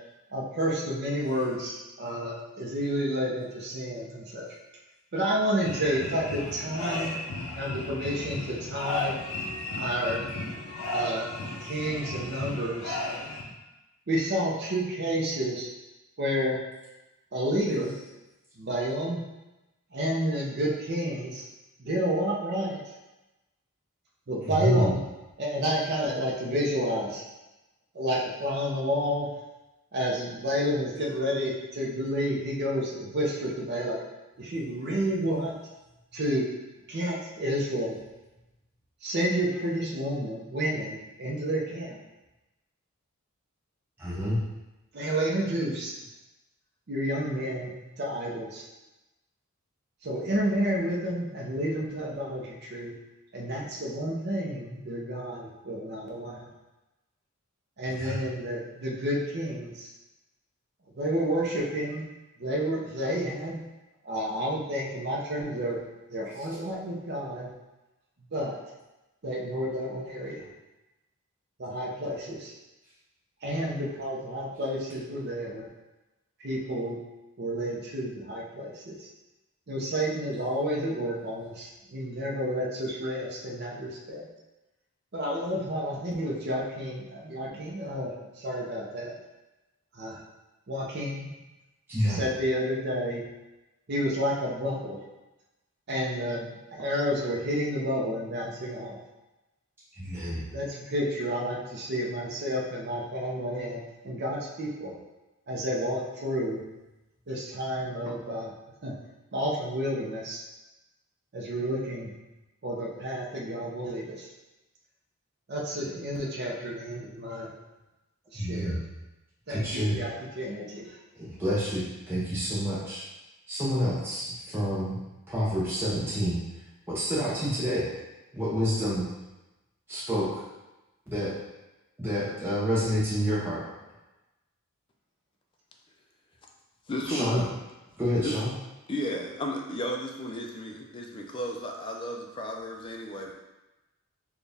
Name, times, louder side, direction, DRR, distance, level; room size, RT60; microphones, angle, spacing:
voice 1, 0.3-4.5 5.1-7.1 7.5-9.3 9.8-10.3 10.9-11.3 11.6-13.0 14.1-15.7 16.2-16.6 17.3-18.0 18.6-19.2 19.9-21.4 21.8-22.8 24.3-25.0 25.4-27.2 27.9-29.3 29.9-34.0 34.4-35.6 36.1-36.5 36.9-38.0 39.0-42.0 44.9-46.0 46.9-48.7 50.0-52.9 53.3-56.5 57.8-59.9 61.0-62.0 62.4-63.6 64.0-65.8 66.1-67.5 68.3-68.6 69.2-70.4 71.6-72.5 73.4-75.7 76.4-77.0 77.4-79.1 79.7-84.3 85.1-89.2 89.9-90.2 90.7-91.4 92.1-93.3 93.9-95.0 95.9-99.0 100.5-104.9 105.5-106.6 107.3-108.5 108.8-109.0 109.3-110.4 111.3-112.1 112.6-114.3 115.5-117.5 118.3-118.8 119.5-120.9 127.2-127.3, equal, 45° right, -3 dB, 0.6 m, -30 dB
sound 1, 5.6-13.4, left 2 dB, 70° left, 0.6 m, -34 dB
voice 2, 24.6-24.9 44.0-44.4 58.0-58.2 91.9-92.2 99.9-100.4 118.3-118.8 119.5-120.0 121.1-123.0 123.5-125.0 125.3-126.4 126.9-127.8 128.3-129.1 129.9-130.3 131.1-131.3 132.0-133.6 137.0-137.4 138.0-138.5, equal, 10° right, -9 dB, 0.7 m, -28 dB
voice 3, 136.9-137.5 138.2-138.4 138.9-143.3, equal, 20° left, 1 dB, 0.4 m, -34 dB
4.3 x 2.3 x 3.4 m, 1.0 s
head